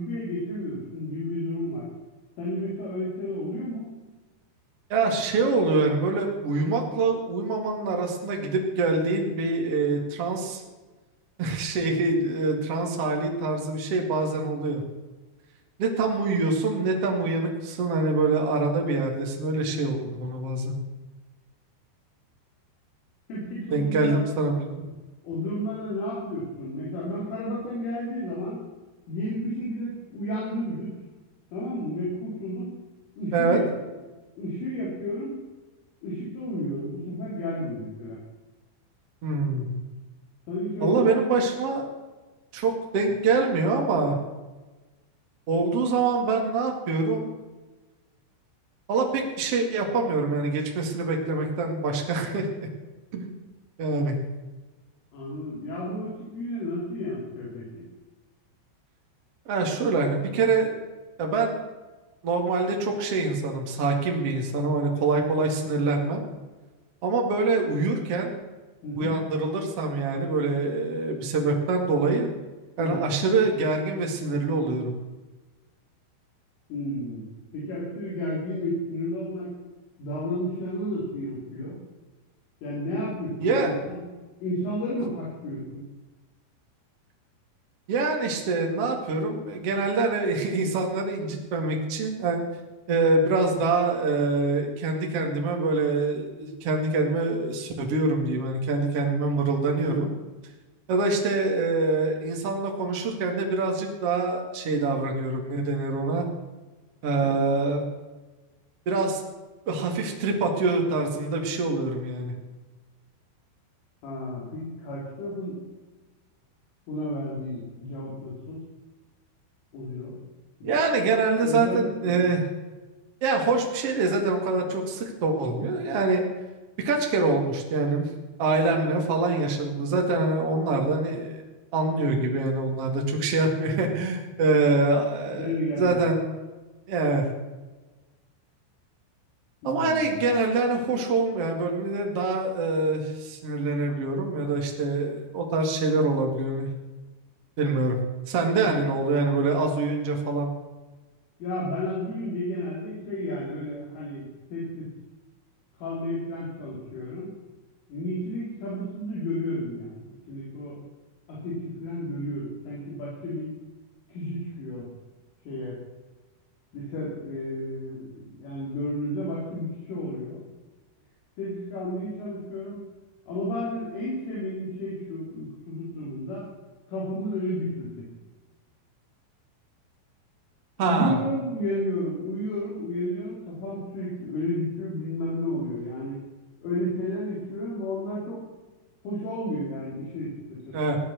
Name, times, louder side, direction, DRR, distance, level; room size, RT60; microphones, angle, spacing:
voice 1, 0.0-1.9 2.4-3.9 23.3-24.4 25.2-28.6 29.1-30.9 31.5-32.7 33.2-33.7 34.4-35.3 36.0-38.2 40.5-41.4 55.1-57.9 68.8-69.2 72.8-73.0 76.7-77.3 77.5-79.5 80.0-81.8 82.6-84.0 84.4-85.8 107.2-107.4 114.0-115.6 116.9-118.6 119.7-120.2 121.4-122.3 135.3-136.1 139.6-140.1 148.6-148.8 151.4-154.9 155.8-157.3 157.9-160.8 161.3-163.5 164.1-164.9 165.5-165.8 166.7-170.4 171.4-172.8 173.3-176.5 176.9-178.1 180.8-186.2 186.6-188.4 189.0-190.8, left 1 dB, 80° left, -6 dB, 6.2 m, -32 dB
voice 2, 4.9-10.6 11.4-14.8 15.8-20.7 23.7-24.9 33.3-33.6 39.2-39.8 40.8-41.9 42.5-44.2 45.5-47.3 48.9-52.5 53.1-53.3 53.8-54.2 59.5-60.7 61.2-61.6 62.2-66.2 67.0-68.3 69.0-72.3 72.8-74.9 83.4-83.7 87.9-92.4 92.9-100.1 100.9-106.3 107.0-107.8 108.9-109.2 109.7-112.3 120.6-122.4 123.2-126.2 126.8-128.1 128.4-131.4 131.7-135.5 135.8-136.2 136.9-137.2 139.6-146.7 147.6-148.0 148.3-150.5 180.8-181.2 190.7-191.0, right 3 dB, 45° right, 1 dB, 2.1 m, -25 dB
16.0 x 11.0 x 6.5 m, 1.2 s
omnidirectional pair, 5.7 m